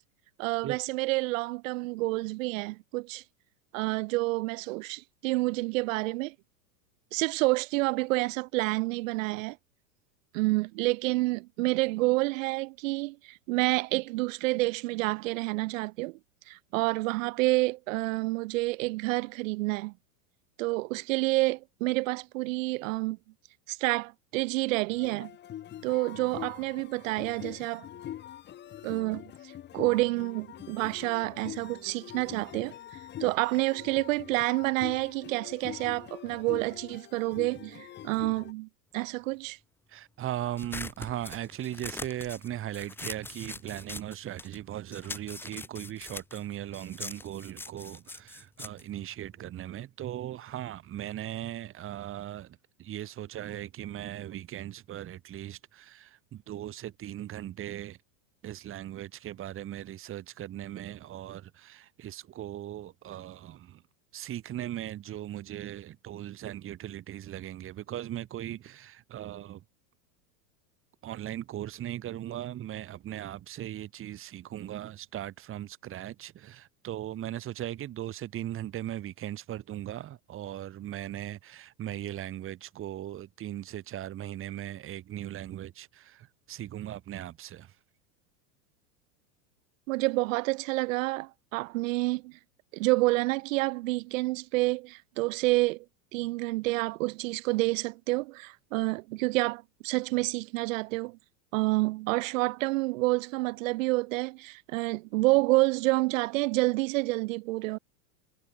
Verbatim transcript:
अ, ये वैसे मेरे लॉन्ग टर्म गोल्स भी हैं कुछ, अ, जो मैं सोचती हूँ जिनके बारे में सिर्फ सोचती हूँ, अभी कोई ऐसा प्लान नहीं बनाया है। अम, लेकिन मेरे गोल है कि मैं एक दूसरे देश में जाके रहना चाहती हूँ, और वहाँ पे अ, मुझे एक घर खरीदना है। तो उसके लिए मेरे पास पूरी स्ट्रैटेजी रेडी है। तो जो आपने अभी बताया, जैसे आप कोडिंग भाषा ऐसा कुछ सीखना चाहते हैं, तो आपने उसके लिए कोई प्लान बनाया है कि कैसे कैसे आप अपना गोल अचीव करोगे, अ, ऐसा कुछ? अम, हाँ, एक्चुअली जैसे आपने हाईलाइट किया कि प्लानिंग और स्ट्रैटेजी बहुत ज़रूरी होती है कोई भी शॉर्ट टर्म या लॉन्ग टर्म गोल को इनिशिएट करने में। तो हाँ, मैंने अ, ये सोचा है कि मैं वीकेंड्स पर एटलीस्ट दो से तीन घंटे इस लैंग्वेज के बारे में रिसर्च करने में और इसको अम, सीखने में जो मुझे टूल्स एंड यूटिलिटीज़ लगेंगे। बिकॉज़ मैं कोई ऑनलाइन कोर्स नहीं करूँगा, मैं अपने आप से ये चीज़ सीखूँगा स्टार्ट फ्रॉम स्क्रैच। तो मैंने सोचा है कि दो से तीन घंटे मैं वीकेंड्स पर दूंगा, और मैंने मैं ये लैंग्वेज को तीन से चार महीने में एक न्यू लैंग्वेज सीखूंगा अपने आप से। मुझे बहुत अच्छा लगा आपने जो बोला ना कि आप वीकेंड्स पे दो से तीन घंटे आप उस चीज को दे सकते हो, अ, क्योंकि आप सच में सीखना चाहते हो। अ, और शॉर्ट टर्म गोल्स का मतलब ही होता है अ, वो गोल्स जो हम चाहते हैं जल्दी से जल्दी पूरे हो।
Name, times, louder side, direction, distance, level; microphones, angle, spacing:
voice 1, 0.4-3.2 3.7-6.3 7.1-9.6 10.3-16.2 16.5-19.9 20.6-23.2 23.7-25.3 25.8-27.9 28.8-29.3 29.7-32.7 33.2-38.7 38.9-39.6 89.9-92.4 92.7-95.8 96.1-101.2 101.5-107.8, right 22 dB, 55° right, 1.2 m, -28 dB
sound 1, 24.9-38.5, left 11 dB, 20° left, 1.9 m, -44 dB
voice 2, 39.9-58.0 58.4-63.8 64.1-69.6 71.0-87.8, right 12 dB, 25° right, 4.3 m, -38 dB
sound 2, 40.6-44.6 44.9-49.7, left 3 dB, 5° left, 0.9 m, -42 dB
supercardioid pair, 150°, 48 cm